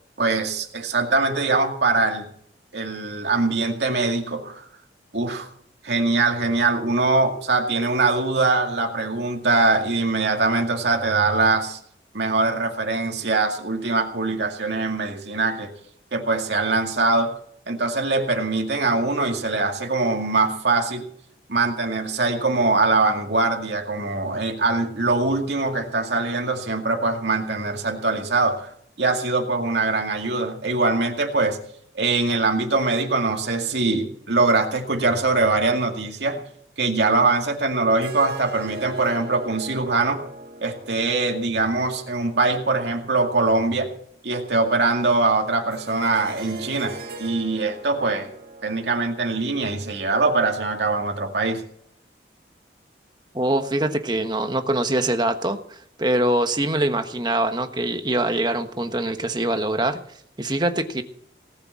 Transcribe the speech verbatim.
Pues exactamente, digamos, para el, el ambiente médico. Uf, genial, genial. Uno, o sea, tiene una duda, la pregunta y de inmediatamente, o sea, te da las mejores referencias, últimas publicaciones en medicina que, que pues se han lanzado. Entonces le permiten a uno y se le hace como más fácil mantenerse ahí como a la vanguardia, como eh, a lo último que está saliendo, siempre pues mantenerse actualizado. Y ha sido pues una gran ayuda. E igualmente pues en el ámbito médico, no sé si lograste escuchar sobre varias noticias que ya los avances tecnológicos hasta permiten, por ejemplo, que un cirujano esté, digamos, en un país, por ejemplo, Colombia, y esté operando a otra persona en China. Y esto, pues, técnicamente en línea y se lleva la operación a cabo en otro país. Oh, fíjate que no, no conocía ese dato, pero sí me lo imaginaba, ¿no? Que iba a llegar a un punto en el que se iba a lograr. Y fíjate que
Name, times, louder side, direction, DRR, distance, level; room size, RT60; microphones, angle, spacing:
voice 1, 0.2-2.3 2.7-4.7 5.1-5.5 5.8-11.8 12.1-15.7 16.1-17.4 17.7-21.0 21.5-31.6 31.9-36.4 36.8-40.2 40.6-43.9 44.2-48.3 48.6-51.6, right 3 dB, 70° right, 2 dB, 2.2 m, -22 dB
sound 1, 37.9-43.9 45.7-50.9, right 1 dB, 55° right, 2.3 m, -40 dB
voice 2, 53.3-60.0 60.4-61.0, right 1 dB, 25° right, 7 dB, 1.2 m, -23 dB
19.0 x 6.9 x 8.4 m, 0.65 s
head